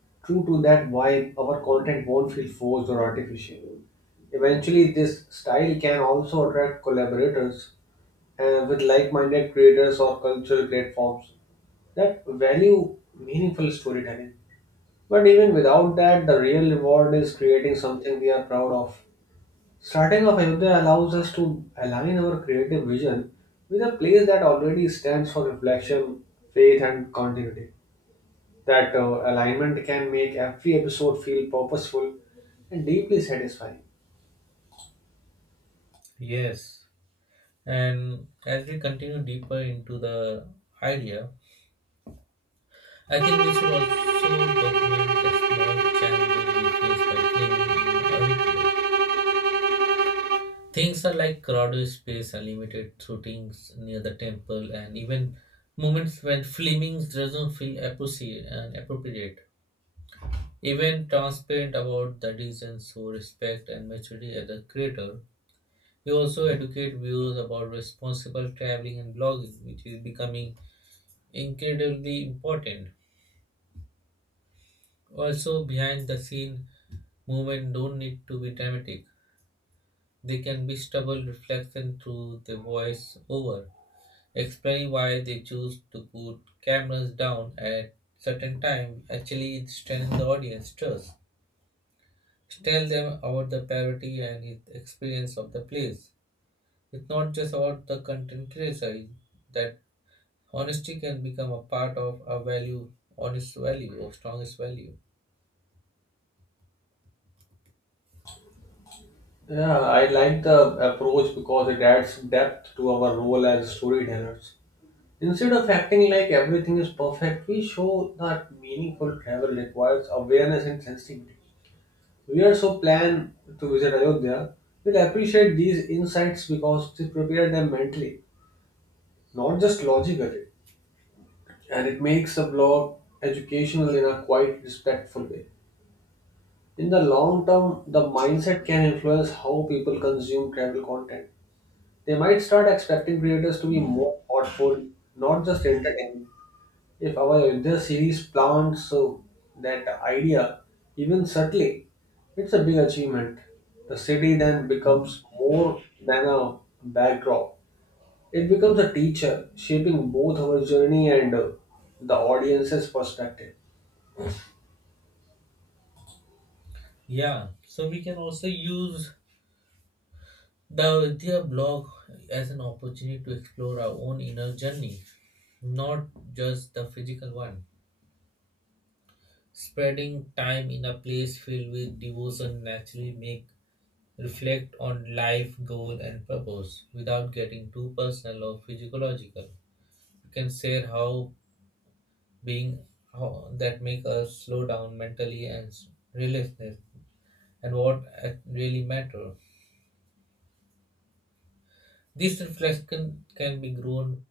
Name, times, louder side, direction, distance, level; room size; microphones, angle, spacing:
voice 1, 0.2-3.8 4.3-7.7 8.4-11.2 12.0-14.3 15.1-18.9 19.8-23.3 23.7-26.2 26.6-27.7 28.7-32.1 32.7-33.8 109.5-114.4 115.2-121.2 122.3-123.3 123.6-124.5 124.9-128.1 129.3-130.4 131.7-133.0 133.2-135.4 136.8-141.2 142.1-144.9 145.2-146.2 147.0-149.2 149.6-150.6 151.0-151.8 152.4-153.3 153.8-156.5 156.8-157.5 158.3-161.5 162.0-163.5 164.2-164.5, left 1 dB, 15° left, 0.6 m, -22 dB
voice 2, 36.2-36.8 37.7-41.3 42.7-48.7 50.2-50.3 50.7-55.3 55.8-59.3 60.1-65.2 66.1-70.5 71.3-72.8 75.1-76.6 77.3-79.0 80.2-83.6 84.1-86.3 86.7-87.8 88.2-91.1 92.6-96.0 96.9-99.1 99.5-99.7 100.5-102.9 103.2-104.9 143.7-144.0 144.4-144.7 145.6-145.7 154.8-155.0 155.5-155.7 167.1-167.5 167.8-169.1 170.2-170.4 170.7-175.0 175.6-177.6 179.5-183.4 184.2-189.5 190.3-191.3 192.4-192.8 193.1-195.9 196.1-196.7 197.6-199.3 202.1-204.1, right 1 dB, 25° right, 0.9 m, -30 dB
sound 1, 43.2-50.7, right 5 dB, 50° right, 0.3 m, -23 dB
3.8 x 2.6 x 2.3 m
head